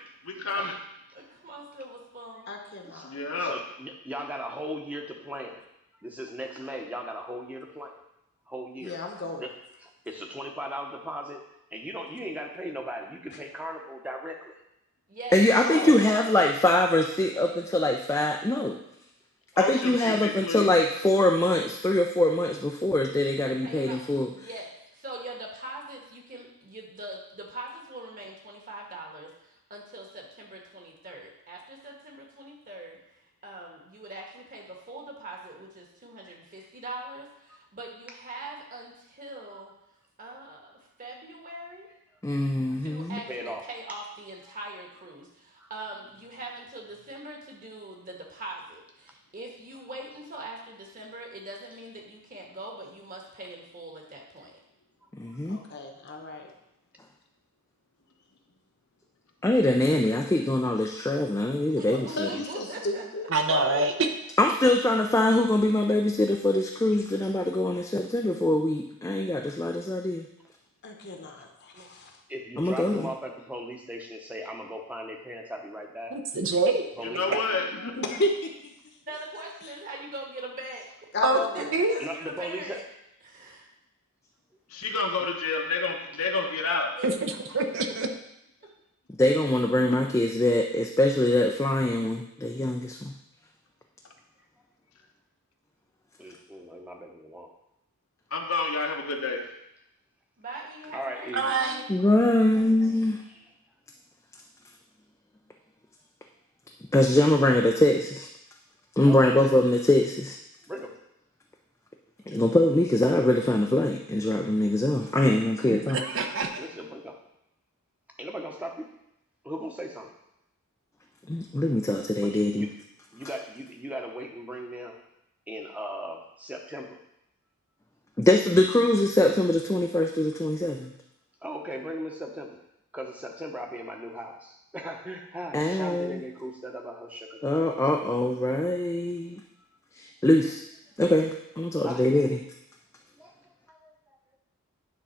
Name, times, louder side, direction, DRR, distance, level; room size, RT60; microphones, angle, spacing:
voice 1, 0.2-0.8 3.0-3.5 19.6-20.7 77.0-78.0 84.7-86.9 98.3-99.4, left 3 dB, 70° left, 2 dB, 1.1 m, -29 dB
voice 2, 1.1-2.5 15.1-15.4 15.8-16.0 23.5-24.0 24.3-33.0 33.4-39.7 40.2-41.9 42.8-54.5 61.8-63.3 71.7-71.9 77.0-77.7 79.1-80.9 81.5-82.8 83.2-83.7 87.0-87.2 87.8-88.2 100.4-101.9 112.2-112.6 115.0-115.7, right 2 dB, 40° right, 1 dB, 1.5 m, -42 dB
voice 3, 2.5-3.2 8.8-9.4 15.6-16.4 55.5-56.5 61.9-63.8 70.8-72.2 78.0-78.7 81.1-81.8, left 2 dB, 50° left, 3 dB, 1.1 m, -33 dB
voice 4, 3.3-5.6 6.0-8.0 8.5-8.9 9.4-9.5 9.8-11.4 11.7-14.5 42.7-42.8 43.3-43.6 45.6-45.7 72.3-76.1 77.0-77.4 82.0-82.8 96.2-97.5 100.9-101.4 103.3-103.5 109.0-109.3 110.7-110.9 114.6-114.7 116.6-117.2 118.2-118.9 119.4-120.1 122.2-122.7 123.1-125.0 125.5-127.0 131.4-132.6 132.9-138.6 141.8-142.0 143.2-143.3 143.7-143.9, equal, 5° right, 2 dB, 0.9 m, -38 dB
voice 5, 15.3-18.8 19.7-24.3 42.2-43.2 55.1-55.6 59.4-62.3 64.4-70.2 72.6-73.1 89.2-93.1 101.9-103.2 106.9-108.3 109.0-110.4 112.3-116.0 121.3-122.7 128.2-130.9 135.5-136.2 137.4-139.4 139.9-140.6 141.0-142.4, left 1 dB, 10° left, 2 dB, 0.4 m, -23 dB
voice 6, 63.3-64.1 76.1-76.8 81.2-81.4 81.7-81.9 87.0-88.1 101.3-101.8 115.9-116.6, right 3 dB, 60° right, 5 dB, 0.8 m, -25 dB
9.9 x 3.7 x 5.7 m, 0.81 s
head